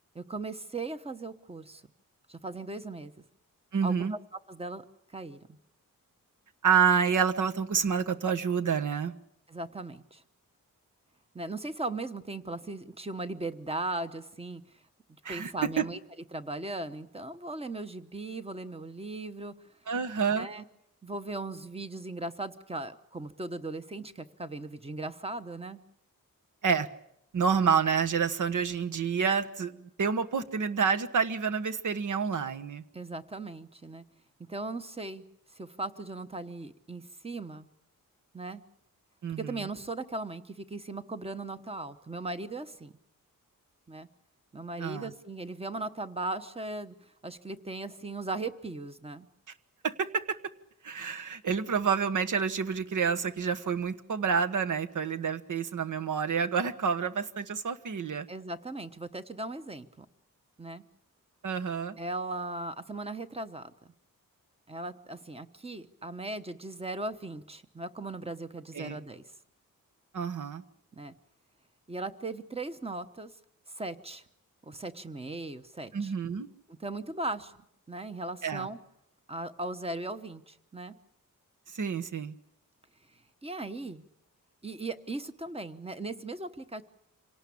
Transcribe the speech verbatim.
Eu comecei a fazer o curso, já fazem dois meses. Algumas Uhum. notas dela caíram. Ah, e ela estava tão acostumada com a tua ajuda, né. Exatamente. Né, não sei se ao mesmo tempo ela sentiu uma liberdade, assim, de pensar: "Minha mãe tá ali trabalhando, então vou ler meu gibi, vou ler meu livro, Aham. né, vou ver uns vídeos engraçados", porque ela, como todo adolescente, quer ficar vendo vídeo engraçado, né. É, normal, né, a geração de hoje em dia t ter uma oportunidade, tá ali vendo a besteirinha online. Exatamente, né. Então eu não sei se o fato de eu não estar ali em cima, né, porque também eu não Uhum. sou daquela mãe que fica em cima cobrando nota alta, meu marido é assim, né. Meu marido, Hã. assim, ele vê uma nota baixa, acho que ele tem, assim, uns arrepios, né. Ele provavelmente era o tipo de criança que já foi muito cobrada, né, então ele deve ter isso na memória e agora cobra bastante a sua filha. Exatamente, vou até te dar um exemplo, né. Aham. Ela a semana retrasada, ela assim, aqui a média é de zero a vinte, não é como no Brasil que é de zero a Ok. dez. Aham. Né. E ela teve três notas sete, ou sete e meio, sete. Uhum. Então é muito baixo, né, em É. relação a ao zero e ao vinte, né. Sim, sim. E aí, e e isso também, né, nesse mesmo aplica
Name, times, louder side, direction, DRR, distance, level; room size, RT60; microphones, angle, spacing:
voice 1, 0.1-1.8 2.3-3.1 3.8-4.2 4.5-4.8 5.1-5.4 9.5-10.2 11.3-14.6 15.3-16.0 16.3-19.5 20.3-20.6 21.0-25.8 32.9-34.0 34.5-35.2 35.5-37.7 38.3-38.6 39.4-42.9 43.9-44.1 44.5-46.9 47.2-49.3 58.3-60.1 60.6-60.8 62.0-63.7 64.7-69.2 70.9-71.1 71.9-73.3 73.7-74.2 74.6-76.1 76.7-77.5 77.9-78.8 79.3-81.0 83.4-84.0 84.6-86.8, right 2 dB, 15° right, 10 dB, 1.1 m, -38 dB
voice 2, 3.7-4.1 6.6-9.1 15.2-15.8 19.9-20.5 26.6-26.9 27.3-32.8 39.2-39.7 44.8-45.1 49.8-50.4 50.8-58.3 61.4-62.0 68.7-69.0 70.1-70.6 75.9-76.5 78.4-78.7 81.7-82.3, right 6 dB, 65° right, 9 dB, 1.4 m, -28 dB
26.5 x 18.0 x 8.6 m, 0.77 s
wide cardioid pair, 160°, 33 cm